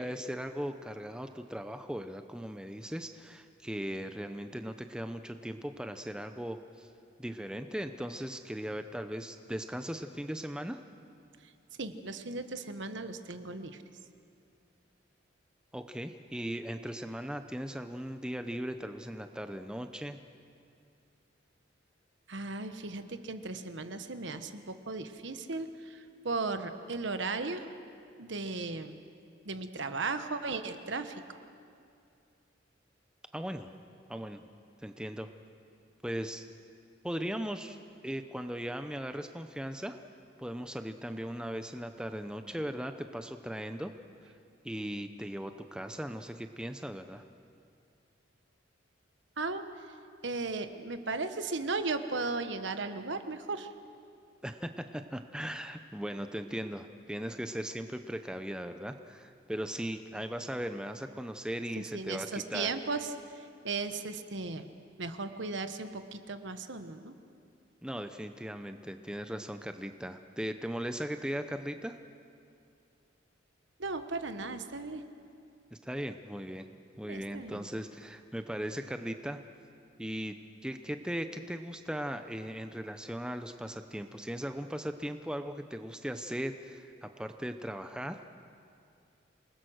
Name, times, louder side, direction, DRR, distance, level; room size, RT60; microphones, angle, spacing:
voice 1, 0.0-6.9 7.2-10.8 15.7-20.2 33.3-33.7 34.1-34.4 34.8-35.3 36.0-36.5 37.0-37.8 38.0-40.0 40.4-43.9 44.6-47.2 54.4-62.7 67.8-72.0 75.7-76.7 77.0-79.4 80.0-80.4 80.6-88.3, equal, 5° right, 7 dB, 0.6 m, -38 dB
voice 2, 11.8-13.8 22.3-27.7 28.2-29.0 29.4-31.2 49.4-49.6 50.2-53.7 61.8-64.7 65.0-67.1 73.8-75.0 77.1-77.6, right 3 dB, 65° right, 8 dB, 1.2 m, -36 dB
28.0 x 20.0 x 6.4 m, 2.4 s
head